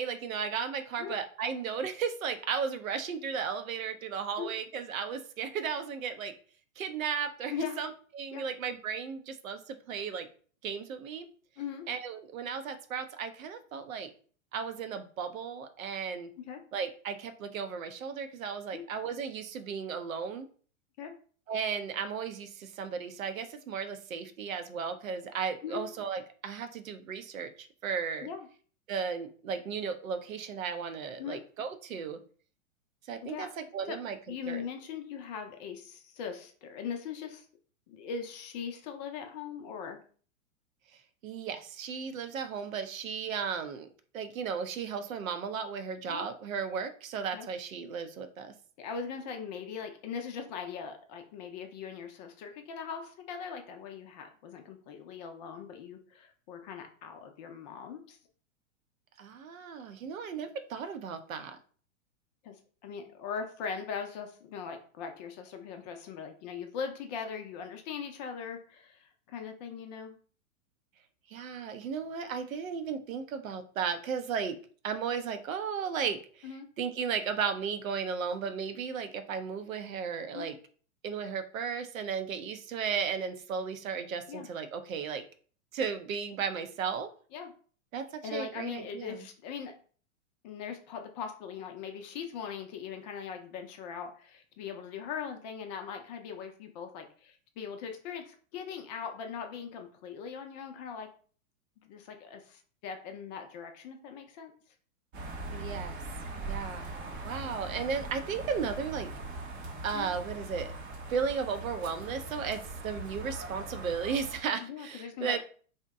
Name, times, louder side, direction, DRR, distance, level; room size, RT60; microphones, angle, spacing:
voice 1, 0.0-6.3 6.8-10.3 10.6-11.3 11.9-14.1 14.5-16.3 16.7-20.5 21.5-28.3 28.9-32.2 33.1-33.5 33.7-34.2 34.5-34.6 41.2-43.9 44.1-48.5 59.2-61.6 71.3-74.6 74.8-76.5 76.8-80.6 81.0-85.2 85.7-87.1 87.9-89.2 105.5-106.0 106.3-106.9 107.2-109.1 109.8-110.7 111.1-115.4, right 6 dB, 80° right, 9 dB, 0.6 m, -35 dB
voice 2, 11.6-11.9 16.4-16.6 18.7-18.8 21.0-21.1 25.6-25.9 28.2-28.5 31.2-31.4 33.2-33.5 33.8-34.0 34.3-37.5 37.9-40.0 46.1-46.2 47.3-47.5 48.8-58.2 62.4-70.2 76.4-76.7 80.3-80.5 84.3-84.5 87.3-87.5 88.2-89.8 90.4-101.1 101.8-104.5 109.9-110.1 114.6-115.4, left 6 dB, 35° left, 5 dB, 0.4 m, -40 dB
sound 1, 105.1-114.4, right 2 dB, 30° right, 0.7 m, -41 dB
2.8 x 2.1 x 3.5 m, 0.43 s
hypercardioid pair, 115°, 40 cm